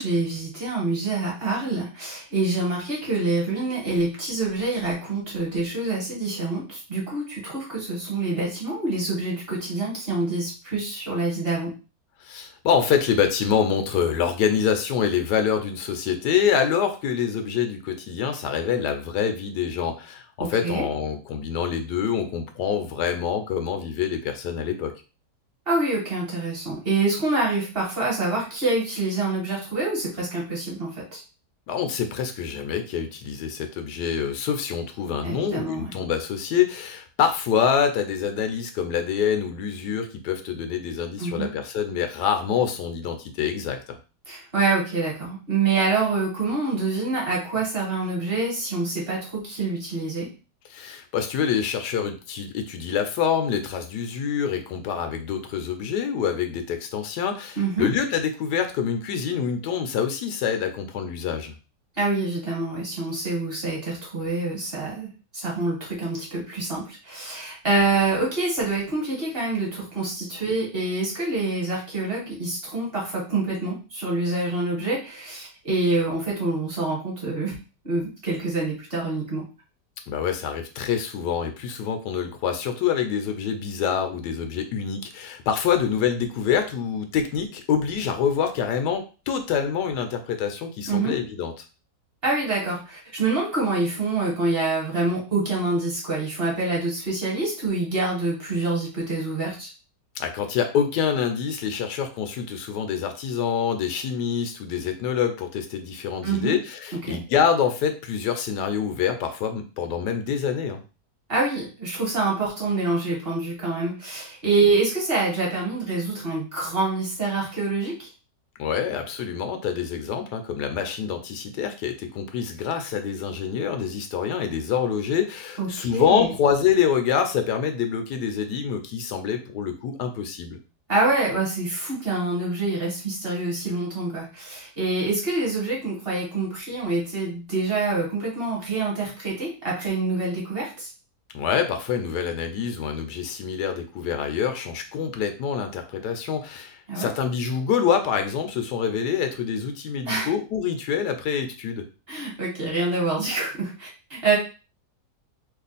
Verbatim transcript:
J'ai visité un musée à Arles et j'ai remarqué que les ruines et les petits objets y racontent euh, des choses assez différentes. Du coup, tu trouves que ce sont les bâtiments ou les objets du quotidien qui en disent plus sur la vie d'avant? Bah, en fait, les bâtiments montrent l'organisation et les valeurs d'une société, alors que les objets du quotidien, ça révèle la vraie vie des gens. En Ok. fait, en combinant les deux, on comprend vraiment comment vivaient les personnes à l'époque. Ah oui, ok, intéressant. Et est-ce qu'on arrive parfois à savoir qui a utilisé un objet retrouvé ou c'est presque impossible en fait? Bah, on ne sait presque jamais qui a utilisé cet objet, euh, sauf si on trouve un nom ou Évidemment, une ouais. tombe associée. Parfois, tu as des analyses comme l'A D N ou l'usure qui peuvent te donner des indices sur la Mhm. personne, mais rarement son identité exacte. Ouais, ok, d'accord. Mais alors, euh, comment on devine à quoi servait un objet si on ne sait pas trop qui l'utilisait? Bah, si tu veux, les chercheurs uti- étudient la forme, les traces d'usure et comparent avec d'autres objets ou avec des textes anciens. Le lieu de la découverte, comme une cuisine ou une tombe, ça aussi, ça aide à comprendre l'usage. Ah oui, évidemment, ouais, si on sait où ça a été retrouvé, heu, ça ça rend le truc un petit peu plus simple. Heu, OK, ça doit être compliqué quand même de tout reconstituer et est-ce que les archéologues, ils se trompent parfois complètement sur l'usage d'un objet et heu, en fait, on on s'en rend compte, heu heu, quelques années plus tard uniquement? Bah ouais, ça arrive très souvent et plus souvent qu'on ne le croit, surtout avec des objets bizarres ou des objets uniques. Parfois, de nouvelles découvertes ou techniques obligent à revoir carrément totalement une interprétation qui semblait Mmh. évidente. Ah oui, d'accord. Je me demande comment ils font, heu, quand il y a vraiment aucun indice, quoi? Ils font appel à d'autres spécialistes ou ils gardent plusieurs hypothèses ouvertes? Ah, quand il n'y a aucun indice, les chercheurs consultent souvent des artisans, des chimistes ou des ethnologues pour tester différentes idées. Mmh. Ils OK. gardent en fait plusieurs scénarios ouverts, parfois m- pendant même des années, hein. Ah oui, je trouve ça important de mélanger les points de vue quand même. Et est-ce que ça a déjà permis de résoudre un grand mystère archéologique? Ouais, absolument. Tu as des exemples, hein, comme la machine denticitaire qui a été comprise grâce à des ingénieurs, des historiens et des horlogers. Souvent, OK. croiser les regards, ça permet de débloquer des énigmes qui semblaient pour le coup impossibles. Ah ouais, bah, c'est fou qu'un objet il reste mystérieux aussi longtemps, quoi. Et est-ce que les objets qu'on croyait compris ont été déjà euh, complètement réinterprétés après une nouvelle découverte? Ouais, parfois une nouvelle analyse ou un objet similaire découvert ailleurs change complètement l'interprétation. Ah ouais? Certains bijoux gaulois, par exemple, se sont révélés être des outils médicaux ou rituels après étude. OK, rien à voir du coup.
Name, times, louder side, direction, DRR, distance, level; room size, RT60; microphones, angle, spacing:
voice 1, 0.0-11.7 20.4-20.8 25.7-31.2 35.2-35.9 41.2-41.5 44.3-50.3 57.6-57.9 62.0-77.5 77.8-79.4 90.9-91.1 92.2-99.7 106.2-106.5 107.1-107.2 111.3-118.1 125.6-126.3 130.9-140.9 146.9-147.1 150.1-150.3 152.1-154.4, right 3 dB, 40° right, -4 dB, 1.3 m, -26 dB
voice 2, 12.2-24.9 31.7-44.0 50.7-61.5 80.1-91.5 100.2-110.8 118.6-130.6 141.3-151.9, left 7 dB, 80° left, 6 dB, 1.1 m, -26 dB
3.0 x 2.4 x 3.9 m, 0.32 s
omnidirectional pair, 1.8 m